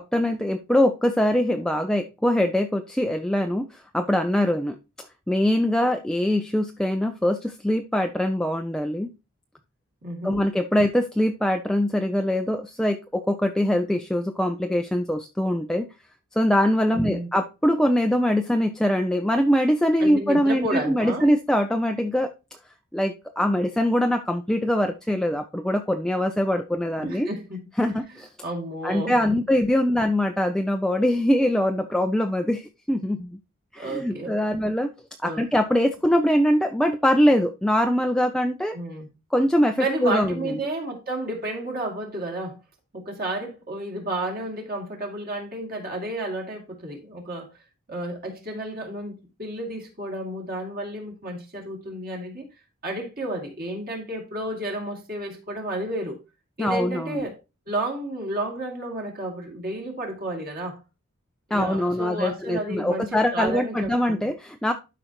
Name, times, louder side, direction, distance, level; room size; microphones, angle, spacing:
voice 1, 0.0-4.8 5.3-9.1 10.2-15.9 16.4-22.3 22.9-27.3 27.8-28.3 28.8-33.3 33.7-34.9 35.2-38.8 39.3-40.3 56.6-57.3 61.5-64.7, equal, 5° left, 0.4 m, -23 dB
voice 2, 10.0-10.4 16.9-17.3 20.0-21.3 27.0-27.7 28.4-29.4 33.8-34.4 35.2-35.4 38.7-39.1 39.8-42.6 42.9-52.5 52.8-56.2 56.6-57.4 57.7-60.8 61.5-64.3, right 1 dB, 40° right, 2.4 m, -31 dB
12.0 x 5.1 x 2.9 m
head